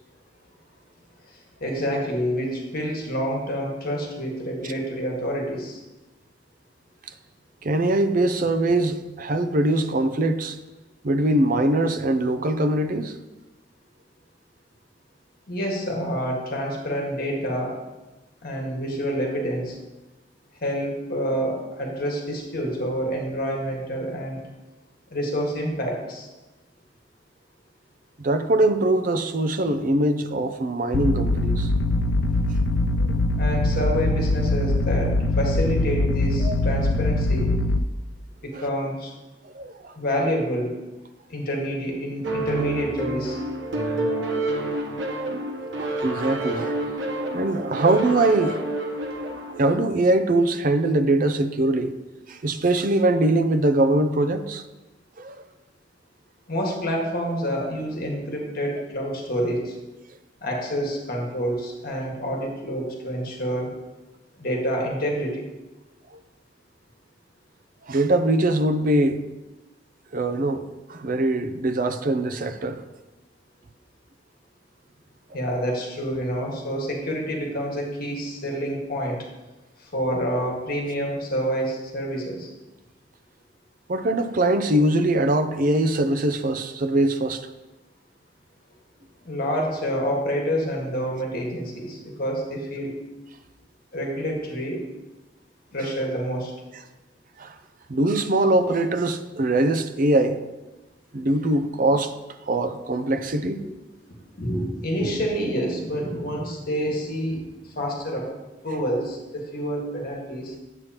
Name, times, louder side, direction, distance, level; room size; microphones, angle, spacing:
voice 1, 1.6-5.8 15.5-17.7 18.4-19.8 20.6-24.4 25.1-26.3 33.4-37.5 38.4-39.1 40.0-40.7 41.3-43.4 56.5-59.7 60.4-63.7 64.4-65.4 75.3-79.2 79.9-82.5 89.2-92.9 93.9-94.8 95.7-96.5 103.5-103.7 104.4-107.5 107.7-108.3 108.6-110.5, equal, 55° left, 1.7 m, -28 dB
voice 2, 7.6-10.6 11.0-13.2 28.2-31.7 33.0-33.1 36.4-36.6 38.5-38.6 39.4-39.9 45.8-48.6 49.6-51.9 52.3-54.6 55.2-55.4 67.9-69.2 70.1-72.8 83.9-87.5 97.4-97.5 97.9-100.4 101.1-102.1 102.4-103.6, right 1 dB, 50° right, 0.6 m, -22 dB
sound 1, 30.9-37.8, left 2 dB, 85° left, 0.5 m, -22 dB
wah-sat feedback, 42.2-49.7, right 2 dB, 75° right, 1.0 m, -28 dB
9.2 x 8.1 x 3.0 m
head